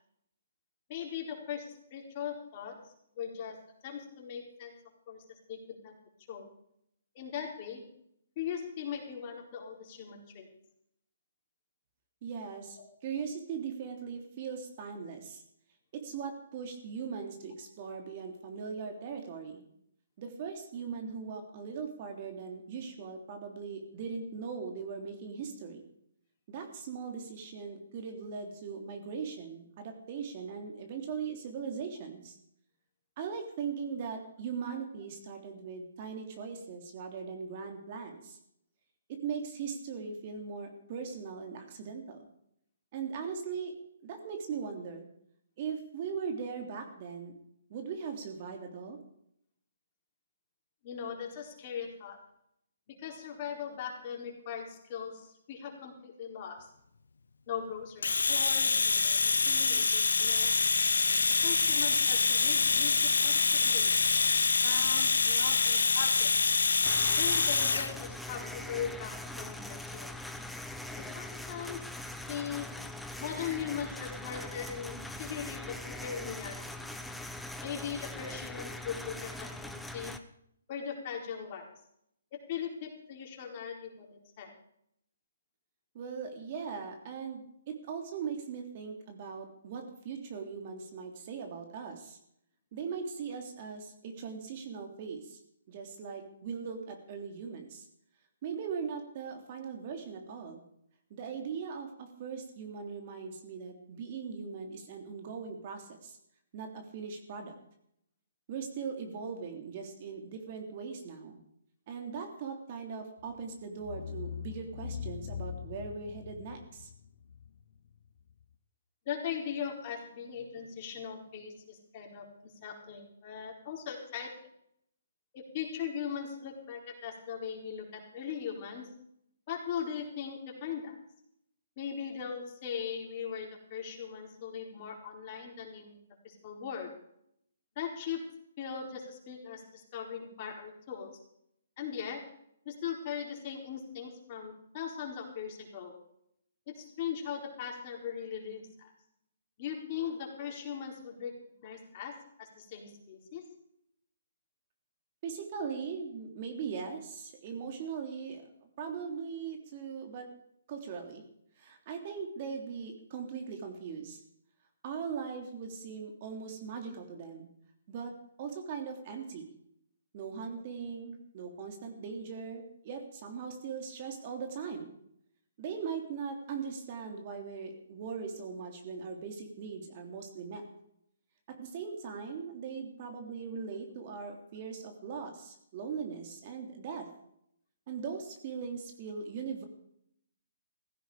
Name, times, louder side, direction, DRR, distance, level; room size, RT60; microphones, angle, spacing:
voice 1, 0.9-2.8 3.2-3.6 3.8-4.7 5.1-5.9 6.3-6.5 7.1-7.8 8.4-10.5 50.8-52.2 52.9-56.7 57.5-60.5 61.4-63.9 64.5-66.5 67.2-70.1 70.9-71.8 72.3-72.7 73.2-76.9 77.6-80.1 80.7-81.7 82.5-84.5 119.1-124.4 125.3-128.9 129.5-131.0 131.8-136.9 137.8-138.3 138.6-141.1 141.8-142.3 142.6-145.9 146.8-148.9 149.6-151.3 151.6-153.4, left 7 dB, 40° left, 0 dB, 4.4 m, -39 dB
voice 2, 12.2-15.4 15.9-19.6 20.2-25.8 26.5-32.4 33.2-38.4 39.1-42.3 42.9-43.7 44.0-45.1 45.6-47.3 47.7-49.0 85.9-92.2 92.7-95.4 95.7-97.9 98.4-100.6 101.1-106.2 106.5-107.5 108.5-111.4 111.9-116.9 155.2-158.4 158.8-160.3 160.7-161.2 161.6-164.2 164.8-167.5 167.9-168.1 168.4-169.4 170.1-174.9 175.6-180.6 181.5-187.1 187.9-189.6, right 6 dB, 40° right, 4 dB, 3.3 m, -39 dB
Domestic sounds home sounds, 58.0-67.9, left 4 dB, 85° left, 1.4 m, -26 dB
sound 1, 66.8-80.2, left 1 dB, ahead, 1.0 m, -42 dB
sound 2, 113.2-113.4 113.8-118.4, left 8 dB, 60° left, 1.1 m, -42 dB
16.0 x 15.5 x 5.1 m, 0.72 s
hypercardioid pair, 150°, 0 cm